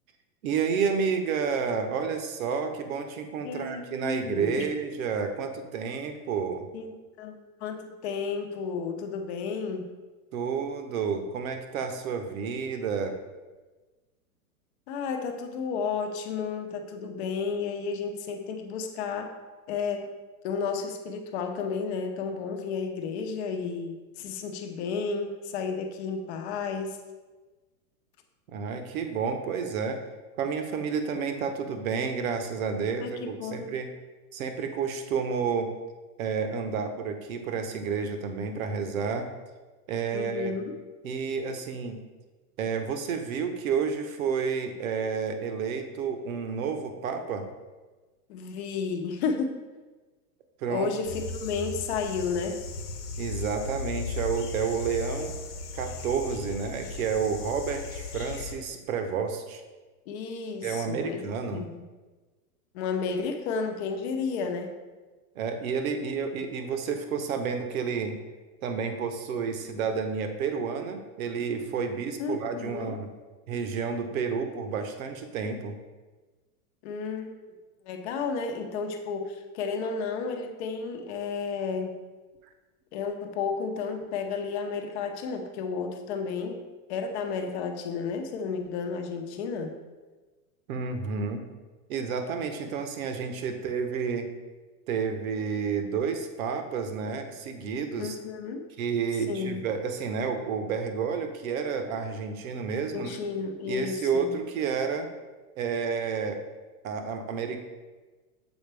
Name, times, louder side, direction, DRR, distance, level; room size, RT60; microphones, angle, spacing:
voice 1, 0.4-6.7 10.3-13.2 28.5-30.0 30.4-33.9 34.3-35.7 36.2-39.3 39.9-40.5 41.0-42.0 42.6-47.5 50.6-50.9 53.2-55.3 55.7-59.6 60.6-61.7 65.4-68.2 68.6-73.1 73.5-75.8 90.7-91.4 91.9-94.3 94.9-98.2 98.8-103.2 103.7-105.1 105.6-106.4 106.8-107.6, right 6 dB, 65° right, 7 dB, 1.0 m, -30 dB
voice 2, 3.4-4.7 6.7-9.9 14.9-19.3 19.7-20.1 20.4-27.0 33.0-33.8 40.1-40.7 41.5-41.6 48.3-49.6 50.7-52.6 60.1-61.2 61.5-61.8 62.7-64.7 72.2-72.9 76.8-77.3 77.8-82.0 82.9-86.6 86.9-89.7 98.0-98.7 99.3-99.6 102.9-104.4, left 5 dB, 45° left, 5 dB, 0.9 m, -32 dB
sound 1, 51.1-58.5, left 3 dB, 90° left, 1.1 m, -37 dB
7.2 x 4.3 x 3.4 m, 1.3 s
hypercardioid pair, 140°, 45 cm